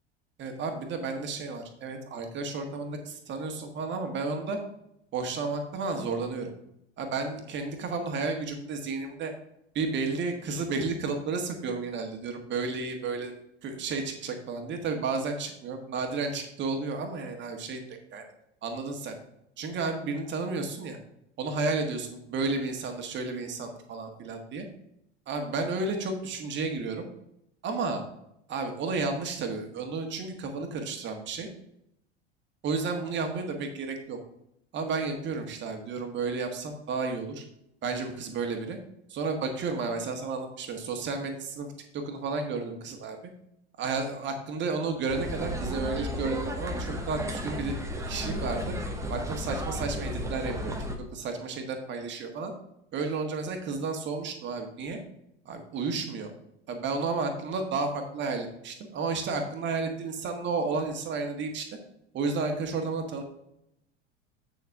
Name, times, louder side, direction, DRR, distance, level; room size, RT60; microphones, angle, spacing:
voice 1, 0.4-4.6 5.1-6.5 7.0-9.3 9.7-13.3 13.6-18.2 18.6-19.2 19.6-21.0 21.4-24.7 25.3-27.0 27.6-28.0 28.5-31.5 32.6-34.2 34.7-37.4 37.8-38.8 39.1-41.7 41.9-43.2 43.8-47.8 48.1-48.7 49.1-50.7 51.0-52.5 52.9-55.0 55.4-56.3 56.7-61.7 62.1-63.2, right 4 dB, 30° right, 4 dB, 1.6 m, -32 dB
sound 1, 45.1-51.0, equal, 10° right, 1.0 m, -33 dB
8.3 x 6.9 x 3.5 m, 0.78 s
figure-of-eight pair, 80°, 35 cm